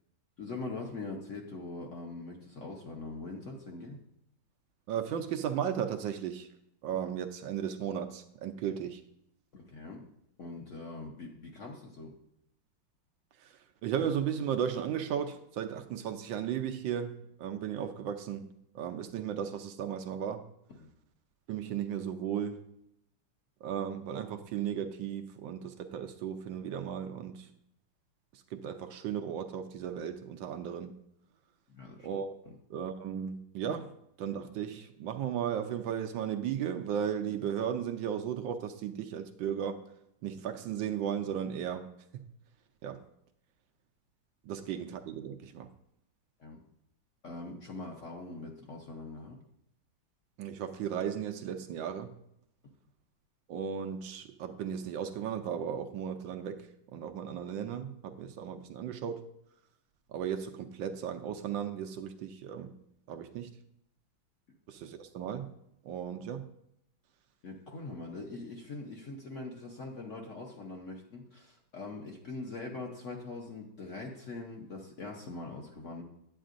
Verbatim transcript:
Du sag mal, du hast mir ja erzählt, du ähm, möchtest auswandern. Wohin soll es denn gehen? Äh, für uns geht es nach Malta tatsächlich. Ähm, jetzt Ende des Monats, endgültig. Okay. Und äh, wie, wie kam es dazu? Ich habe mir so ein bisschen mal Deutschland angeschaut. Seit achtundzwanzig Jahren lebe ich hier, ähm, bin hier aufgewachsen. Ähm, ist nicht mehr das, was es damals mal war. Fühle mich hier nicht mehr so wohl, ähm, weil einfach viel negativ und das Wetter ist doof hin und wieder mal. Und es gibt einfach schönere Orte auf dieser Welt, unter anderem. Ja, das stimmt. Und ähm, ja, dann dachte ich, machen wir mal auf jeden Fall jetzt mal eine Biege, weil die Behörden sind hier auch so drauf, dass die dich als Bürger nicht wachsen sehen wollen, sondern eher, ja, das Gegenteilige, denke ich mal. Ja. Ähm, schon mal Erfahrungen mit Auswandern gehabt? Ich war viel reisen jetzt die letzten Jahre und hab, bin jetzt nicht ausgewandert, war aber auch monatelang weg und auch mal in anderen Ländern, habe mir das auch mal ein bisschen angeschaut. Aber jetzt so komplett sagen, auswandern, jetzt so richtig, ähm, habe ich nicht. Das ist das erste Mal. Und ja, Ja, cool, Hammer. Ne? Ich, ich finde ich finde es immer interessant, wenn Leute auswandern möchten. Ähm, ich bin selber zwanzig dreizehn das erste Mal ausgewandert.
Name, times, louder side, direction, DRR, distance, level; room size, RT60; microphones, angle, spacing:
voice 1, 0.4-4.0 9.5-10.0 10.4-12.1 20.7-20.9 31.7-32.1 46.4-46.6 47.2-49.4 67.4-76.0, left 3 dB, 50° left, 0 dB, 1.0 m, -42 dB
voice 2, 4.9-6.5 6.8-9.0 13.4-13.5 13.8-18.5 18.7-20.4 21.5-22.6 23.6-27.5 28.5-30.9 32.0-32.3 32.7-33.9 34.2-39.8 40.2-42.2 42.8-43.0 44.5-45.7 50.4-52.1 53.5-56.7 56.9-59.2 60.1-62.7 63.1-63.5 64.7-65.5 65.9-66.5, right 8 dB, 75° right, 7 dB, 1.2 m, -35 dB
9.2 x 8.8 x 2.6 m, 0.77 s
omnidirectional pair, 2.2 m